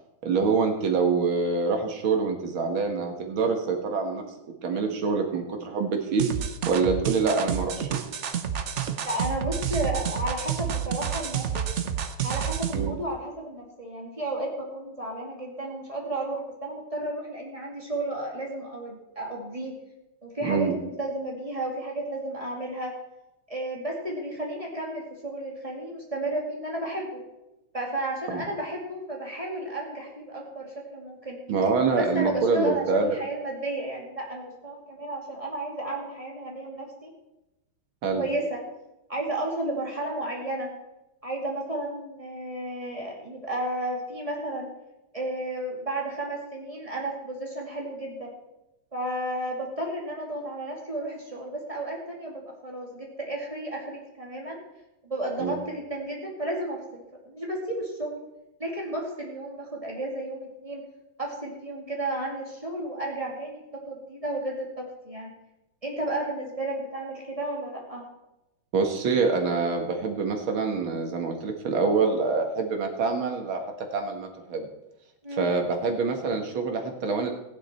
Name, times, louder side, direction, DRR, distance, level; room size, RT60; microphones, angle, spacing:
voice 1, 0.2-4.2 4.6-6.2 6.7-7.9 12.7-13.0 20.4-20.8 28.3-28.4 31.5-33.2 38.0-38.2 55.4-55.6 68.7-73.6 73.9-74.7 75.3-77.3, right 4 dB, 80° right, 4 dB, 2.4 m, -25 dB
sound 1, 6.2-12.9, right 8 dB, 55° right, 0.8 m, -29 dB
voice 2, 9.0-11.7 12.2-19.7 20.2-22.9 23.5-27.2 27.7-31.4 32.0-37.1 38.1-38.6 39.1-40.7 41.2-44.7 45.1-48.3 48.9-54.6 55.0-58.2 58.6-60.8 61.2-65.3 65.8-68.1 75.2-75.5, right 1 dB, 15° right, -2 dB, 2.5 m, -33 dB
15.0 x 10.0 x 4.4 m, 0.95 s
omnidirectional pair, 2.2 m